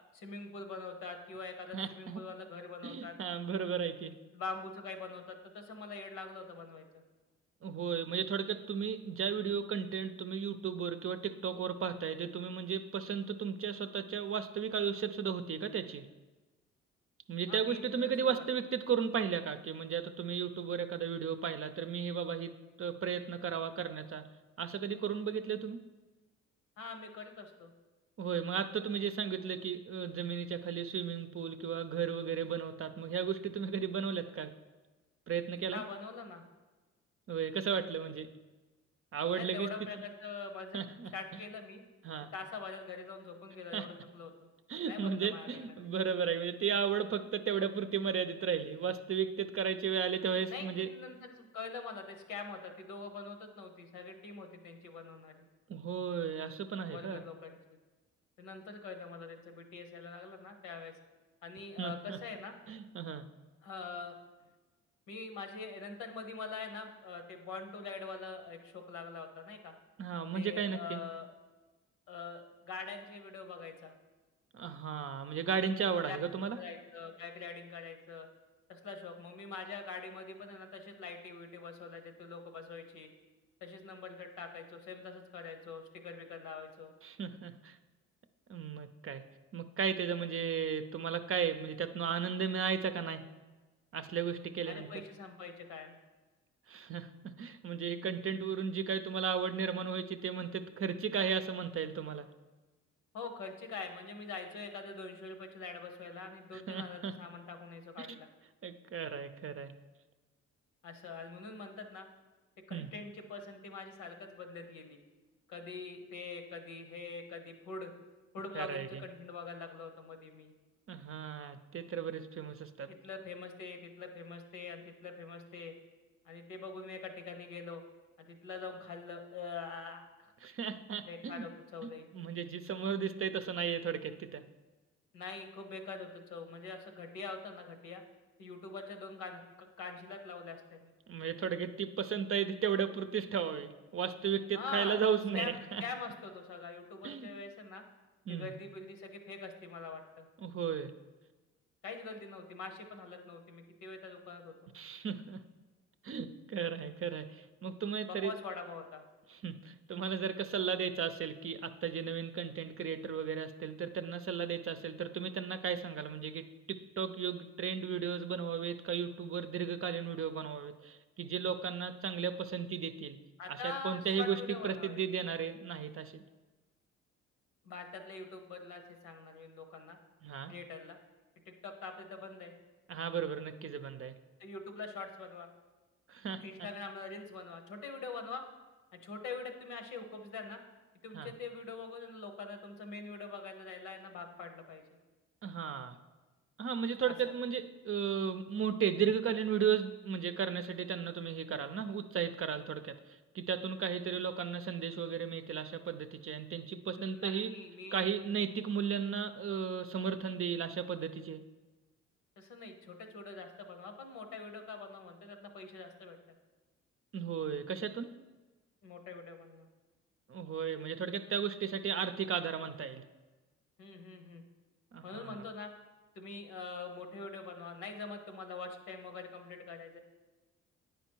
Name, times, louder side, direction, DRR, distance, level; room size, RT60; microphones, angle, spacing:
voice 1, 0.1-3.2 4.3-7.0 17.4-18.4 26.8-27.7 35.7-36.4 39.3-41.8 42.3-44.5 44.9-45.7 50.5-55.4 56.9-57.6 58.4-60.9 61.4-62.5 63.6-64.2 65.1-69.7 70.3-71.3 72.1-73.9 76.0-76.2 76.5-78.3 78.7-83.1 83.6-86.9 94.7-96.0 103.1-108.3 110.8-112.1 112.7-115.0 115.5-117.9 118.3-120.5 122.9-125.7 126.2-127.8 128.2-130.3 131.1-132.1 135.1-138.0 138.4-140.9 144.5-145.0 145.3-147.8 148.3-150.3 151.8-154.5 158.0-159.0 173.4-175.0 177.6-180.0 180.5-181.0 181.5-182.5 184.4-185.5 186.4-188.4 189.0-190.6 191.0-194.8 197.0-197.3 206.9-208.1 212.4-216.2 218.8-219.7 223.8-224.4 225.0-225.7 226.2-230.0, left 4 dB, 80° left, 6 dB, 1.1 m, -44 dB
voice 2, 1.7-2.2 2.8-4.1 7.6-16.1 17.3-24.2 24.6-25.8 28.2-34.5 35.3-35.8 37.3-38.3 39.1-39.7 40.7-41.1 42.0-42.3 43.7-43.9 44.7-50.9 55.7-57.2 61.8-62.2 62.7-63.3 70.0-71.0 74.5-76.6 87.0-87.8 88.5-89.2 89.5-93.2 93.9-94.9 96.7-102.3 106.5-107.2 108.0-108.1 108.6-109.7 112.7-112.9 118.5-119.0 120.9-122.9 130.4-131.4 131.8-134.4 141.1-145.8 147.0-147.3 148.3-148.5 150.4-150.9 154.7-155.4 156.0-158.3 159.3-173.2 173.5-176.2 180.2-180.5 182.9-184.1 186.1-186.7 191.1-191.3 195.4-196.0 196.6-203.0 203.3-207.5 207.9-211.4 217.1-218.1 220.3-223.0 224.9-225.3, right 7 dB, 45° right, 10 dB, 0.6 m, -35 dB
9.1 x 5.0 x 4.6 m, 1.2 s
supercardioid pair, 55°, 32 cm